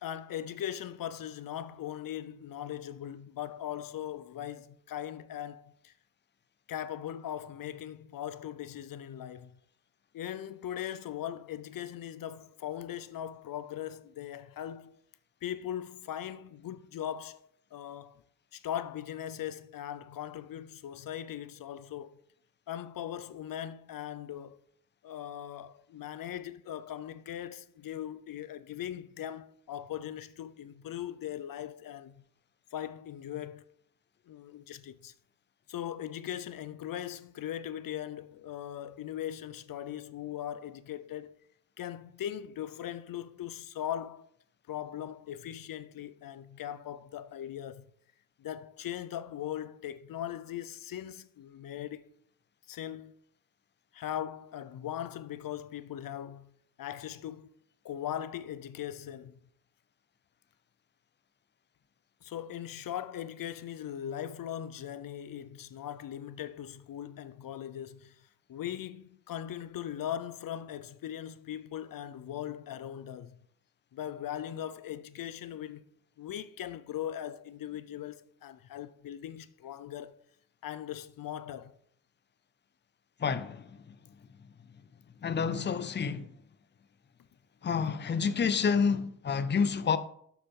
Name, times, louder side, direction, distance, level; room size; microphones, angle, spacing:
voice 1, 0.0-5.9 6.7-9.6 10.1-15.0 15.4-18.2 18.5-22.2 22.7-24.6 25.0-32.2 32.7-33.6 34.3-35.1 35.7-41.4 41.8-44.3 44.7-47.9 48.4-52.1 52.7-53.1 53.9-57.5 57.8-59.4 62.2-73.4 73.9-75.8 76.2-80.2 80.6-81.8, left 10 dB, 85° left, 0.6 m, -39 dB
voice 2, 83.2-83.8 85.2-86.3 87.6-90.0, left 6 dB, 35° left, 0.6 m, -29 dB
12.5 x 7.1 x 3.7 m
wide cardioid pair, 155°, 33 cm